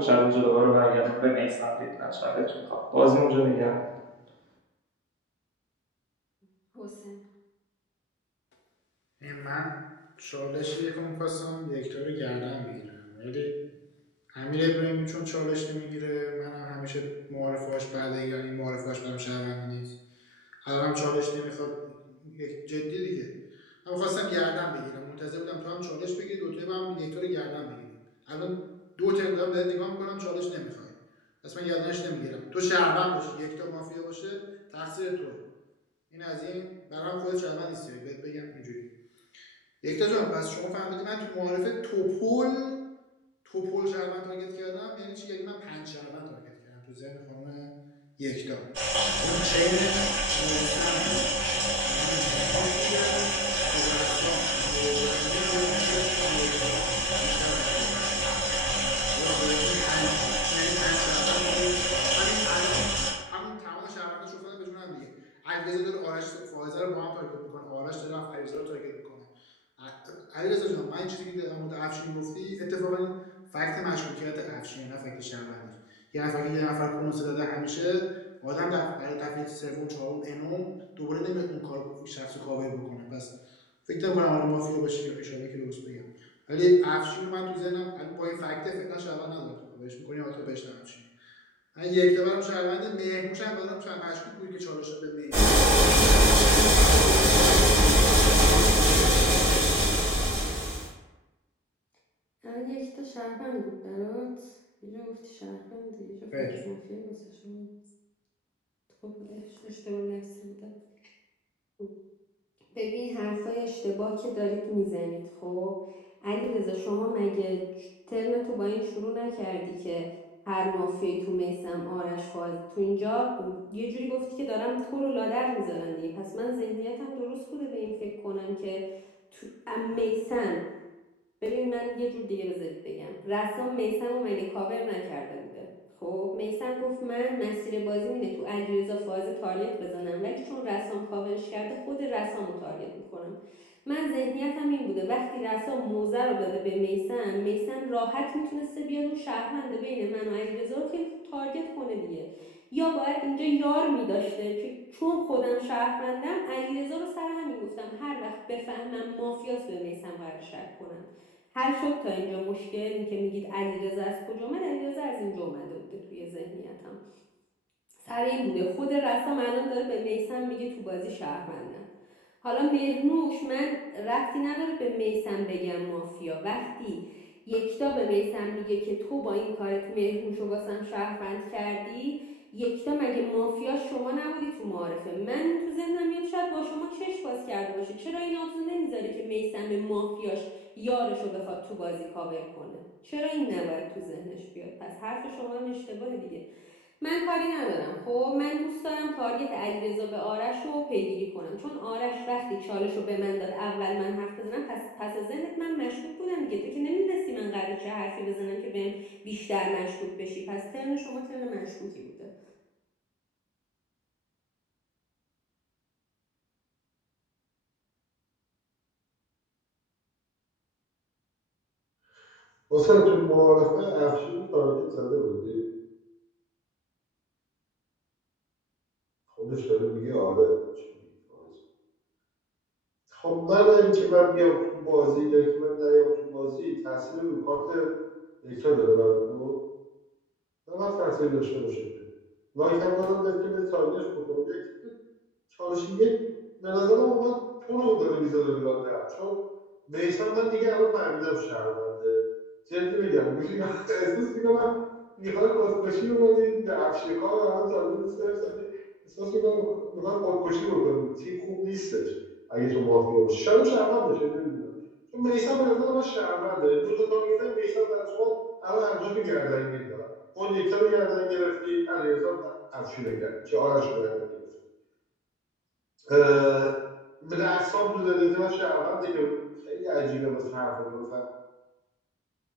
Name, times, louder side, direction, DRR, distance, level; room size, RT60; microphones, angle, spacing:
voice 1, 0.0-3.8, right 1 dB, 60° right, -3 dB, 0.6 m, -23 dB
voice 2, 6.7-7.2 102.4-104.5 104.8-107.7 109.0-110.5 111.8-111.9 112.7-115.7 116.2-120.1 120.5-128.8 129.3-130.6 131.4-135.7 136.0-161.0 161.5-167.0 168.0-171.8 172.4-212.3, equal, 10° left, -5 dB, 0.4 m, -31 dB
voice 3, 9.2-9.7 10.2-13.5 14.3-19.9 20.6-23.3 23.6-27.9 28.3-28.5 29.0-30.9 31.4-34.4 34.7-35.3 36.1-38.8 39.3-39.5 39.8-42.8 43.5-47.7 48.2-48.6 49.2-50.0 50.3-51.3 51.9-53.2 53.7-56.9 57.2-58.1 59.1-60.1 60.5-61.8 62.1-62.8 63.3-65.1 65.4-69.2 69.8-73.1 73.5-80.7 81.0-83.3 83.9-86.0 86.5-90.9 91.2-91.4 91.7-95.8 96.7-98.7 99.0-99.7 106.3-106.6, left 1 dB, 75° left, 0 dB, 0.5 m, -31 dB
sound 1, 48.7-63.1, right 1 dB, 90° right, 1.0 m, -27 dB
sound 2, 95.3-100.8, equal, 15° right, 0.8 m, -20 dB
voice 4, 222.7-225.6 229.4-230.5 231.3-231.5 233.1-237.9 238.4-239.5 240.7-241.8 242.5-244.6 245.6-246.1 246.6-247.3 247.7-249.3 249.9-252.2 252.7-254.7 255.2-258.5 259.2-259.6 259.9-262.1 262.5-264.7 265.1-268.3 268.6-270.0 270.4-272.3 272.7-274.4 276.1-276.7 277.2-279.3 279.7-281.2, right 1 dB, 40° right, -6 dB, 1.0 m, -25 dB
2.5 x 2.3 x 2.9 m, 1.0 s
head